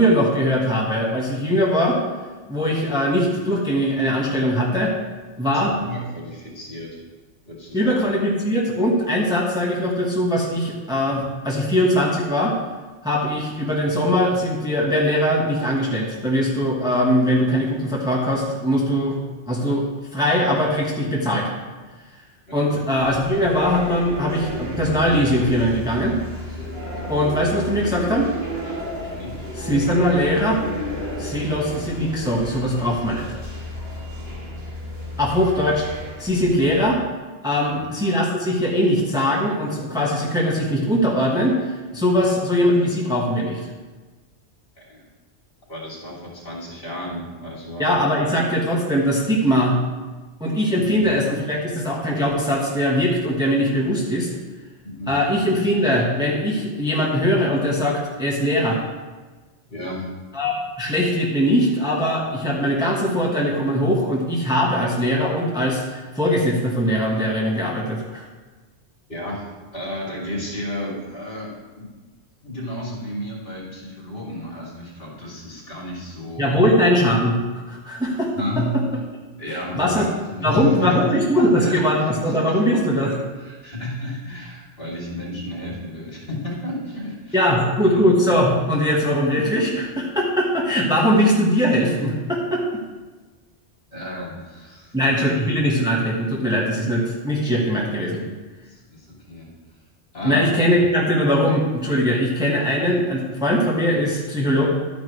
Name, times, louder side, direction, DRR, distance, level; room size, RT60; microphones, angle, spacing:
voice 1, 0.0-2.0 2.5-4.9 5.4-5.7 7.7-12.5 13.0-19.2 19.5-19.9 20.1-21.5 22.5-26.2 27.1-28.3 29.6-30.6 31.2-33.4 35.2-35.8 36.2-37.0 37.4-43.6 47.8-49.8 50.4-54.3 55.1-58.8 60.3-68.2 76.4-77.4 77.7-78.6 79.8-80.1 80.4-83.1 87.3-92.6 94.9-98.2 100.2-104.7, equal, 5° right, -3 dB, 1.5 m, -21 dB
voice 2, 5.5-7.0 7.4-8.0 11.0-11.2 22.5-22.7 29.1-29.4 37.5-37.8 44.8-45.0 45.7-47.9 50.8-51.0 54.8-55.2 59.7-60.1 69.1-69.5 69.7-71.9 72.4-76.6 78.3-78.7 79.4-87.6 93.9-94.9 98.6-99.5 100.1-100.5, left 1 dB, 65° left, -4 dB, 3.7 m, -32 dB
sound 1, 23.0-36.9, equal, 60° right, 3.0 m, -32 dB
12.0 x 9.4 x 3.3 m, 1.3 s
omnidirectional pair, 1.1 m